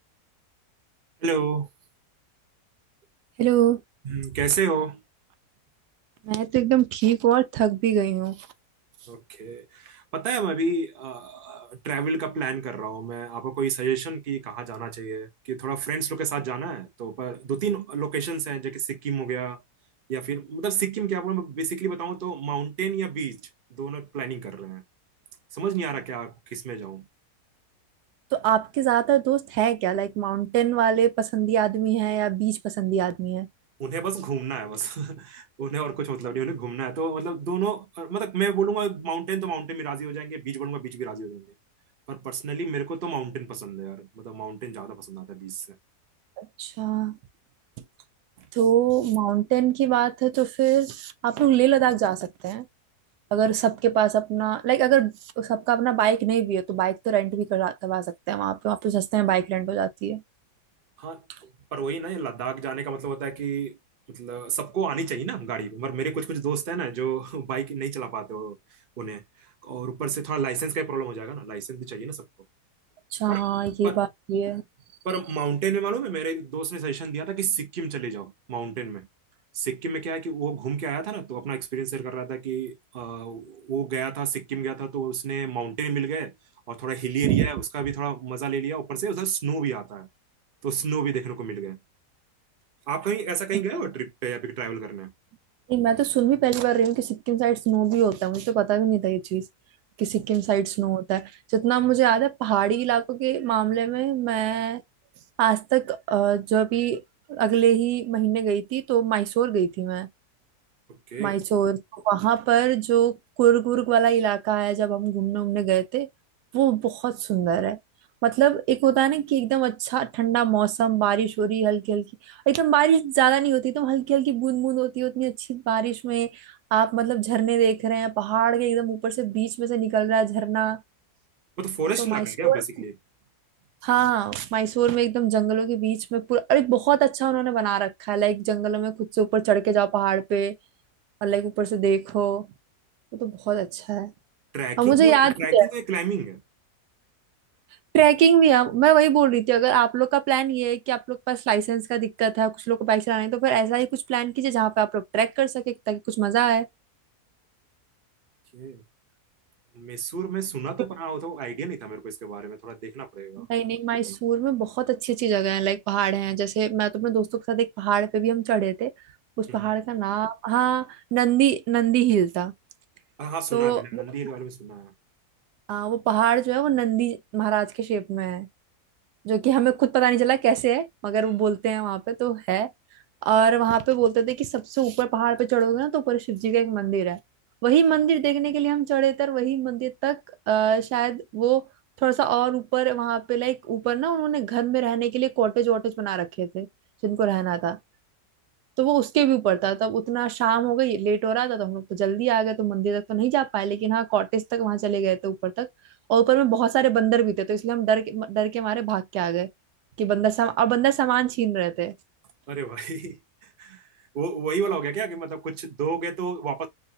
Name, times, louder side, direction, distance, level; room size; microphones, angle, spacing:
voice 1, 1.2-1.7 4.0-5.0 9.1-19.6 20.1-23.4 23.7-24.8 25.5-27.0 33.8-41.5 42.1-45.8 48.4-48.5 61.0-61.2 61.7-63.8 64.1-68.6 69.0-69.2 69.6-72.2 73.3-73.4 73.8-74.0 75.0-79.1 79.5-86.3 86.7-90.1 90.6-91.8 92.9-95.1 110.9-111.4 131.6-132.9 144.5-146.4 158.5-158.8 159.7-163.4 169.5-169.7 173.2-174.9 212.5-213.2 213.6-213.8 214.1-216.7, right 7 dB, 45° right, 0.9 m, -30 dB
voice 2, 3.4-3.8 6.2-8.5 28.3-33.5 46.4-47.2 48.5-52.6 53.3-60.2 73.1-74.6 87.2-87.5 93.5-93.6 95.7-99.5 100.0-104.8 105.4-107.0 107.3-110.1 111.2-116.1 116.5-117.8 118.2-130.8 132.0-132.6 133.8-140.6 141.2-142.5 143.1-144.1 144.8-145.7 147.9-156.7 163.4-168.9 169.4-172.5 173.5-174.0 175.7-178.5 179.2-182.7 183.2-187.2 187.6-190.2 190.5-191.6 192.0-196.7 197.0-197.8 198.8-205.7 206.1-209.5 210.0-211.9, right 11 dB, 85° right, 1.2 m, -23 dB
4.7 x 2.5 x 2.7 m
omnidirectional pair, 1.7 m